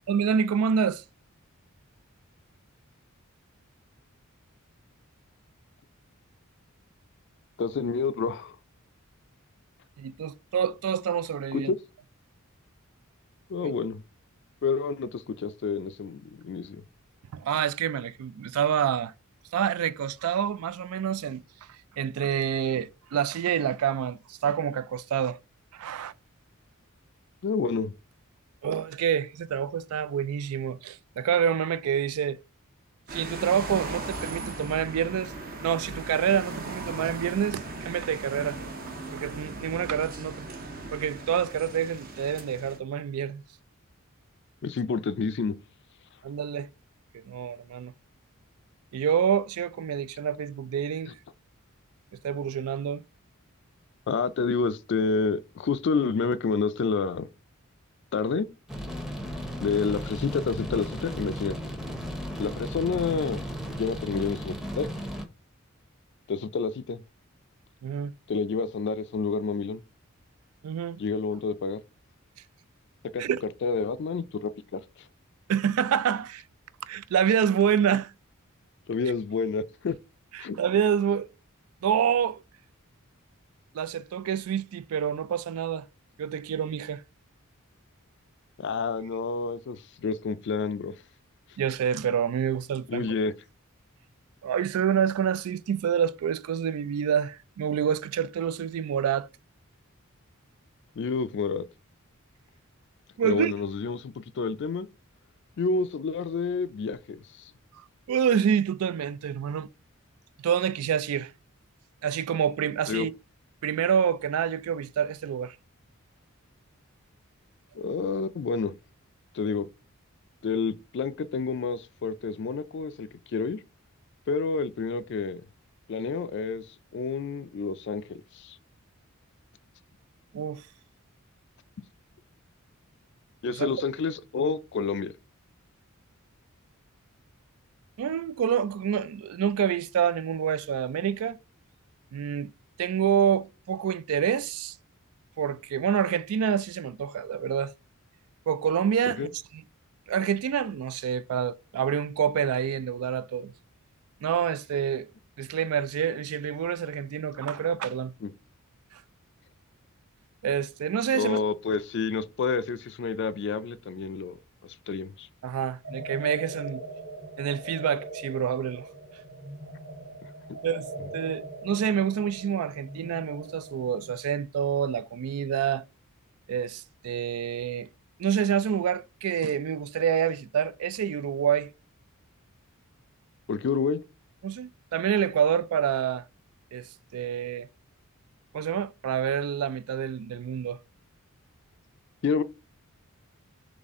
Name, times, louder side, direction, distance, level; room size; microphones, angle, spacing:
voice 1, 0.1-1.0 10.0-11.7 13.6-13.7 17.3-19.1 19.5-21.4 22.0-25.4 25.7-26.1 28.6-32.4 33.1-35.3 35.6-38.6 39.1-40.5 40.9-43.4 46.2-46.7 47.1-47.9 48.9-51.1 52.2-53.0 67.8-68.1 70.6-71.0 73.2-73.4 75.5-76.4 76.9-78.1 80.3-81.3 81.8-82.4 83.7-85.8 86.2-87.0 91.6-93.1 94.4-99.3 103.2-103.5 108.1-109.7 110.4-111.3 112.0-113.1 113.6-115.6 130.3-130.6 133.5-133.7 138.0-141.4 142.1-142.5 142.8-144.8 145.4-147.7 148.5-149.3 150.1-153.5 154.2-155.1 155.4-158.1 158.9-159.0 160.4-161.4 165.4-166.8 167.4-168.9 170.6-170.9 171.1-175.9 176.5-177.9 178.2-181.7 184.4-186.2 186.7-186.9 187.1-187.7 188.5-190.8, right 8 dB, 85° right, 0.3 m, -27 dB
voice 2, 7.6-8.6 11.5-11.8 13.5-14.0 14.6-16.8 27.4-27.9 44.6-45.5 54.1-57.3 58.1-58.5 59.6-61.6 62.4-63.4 63.8-64.9 66.3-67.0 68.3-69.8 71.0-71.8 73.1-73.2 73.6-74.8 78.9-80.0 80.4-80.6 88.6-91.0 92.9-93.3 101.0-101.7 103.2-104.9 105.6-107.5 112.9-113.1 117.7-118.7 119.3-119.7 120.4-123.6 124.3-125.4 125.9-126.7 126.9-128.6 133.4-135.1 149.2-149.3 158.2-158.3 161.1-164.4 164.6-165.3 183.5-184.0 192.2-192.4, left 4 dB, 55° left, 0.4 m, -29 dB
sound 1, 33.1-42.8, right 2 dB, 45° right, 0.8 m, -38 dB
sound 2, 58.7-65.2, equal, ahead, 0.7 m, -35 dB
sound 3, 165.8-174.1, right 2 dB, 65° right, 1.2 m, -41 dB
4.1 x 3.2 x 3.5 m
head